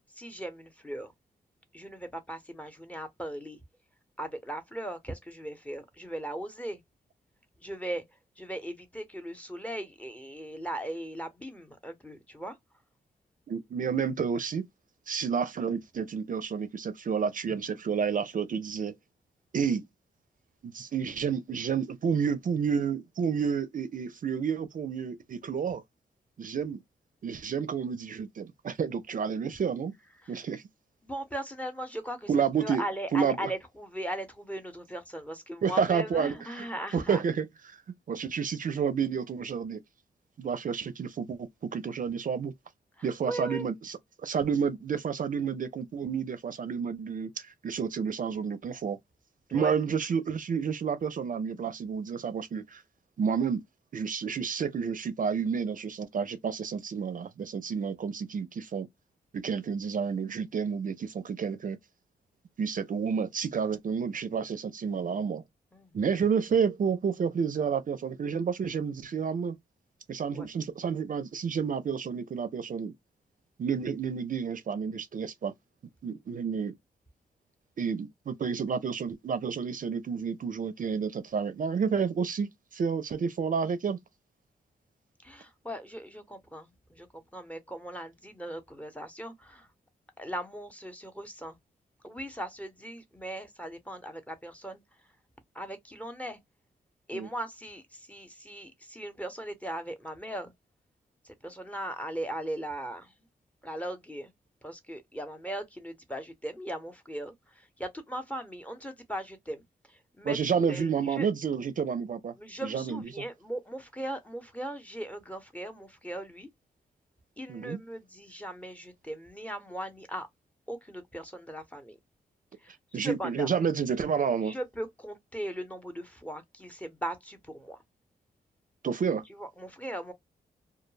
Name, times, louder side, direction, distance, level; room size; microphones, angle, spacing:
voice 1, 0.2-1.1 1.7-3.6 4.2-6.8 7.6-8.0 8.4-12.6 31.0-32.3 32.6-37.2 43.3-43.7 49.5-49.8 65.7-65.9 70.3-70.5 85.2-89.7 90.2-91.6 92.0-94.8 95.5-96.4 97.1-100.5 101.2-103.2 103.6-104.3 104.6-109.6 109.9-111.3 112.4-116.5 117.4-120.3 120.7-122.0 122.6-123.5 124.4-127.8 129.4-130.1, right 1 dB, 10° left, 0.8 m, -38 dB
voice 2, 13.5-14.6 15.1-18.9 19.5-19.9 20.6-25.8 26.4-26.8 27.2-29.9 30.3-30.6 32.3-32.8 33.1-33.5 35.6-36.7 36.9-37.8 38.1-39.8 40.4-42.5 43.0-49.0 49.5-52.8 53.2-53.6 53.9-58.9 59.3-61.8 62.6-65.4 65.9-69.6 70.1-72.9 73.6-75.5 76.0-76.7 77.8-84.0 97.1-97.3 110.2-112.3 112.6-113.2 117.5-117.8 122.9-124.5 128.8-129.2, right 6 dB, 55° right, 0.5 m, -30 dB
2.2 x 2.0 x 3.2 m
cardioid pair, 60°, 17 cm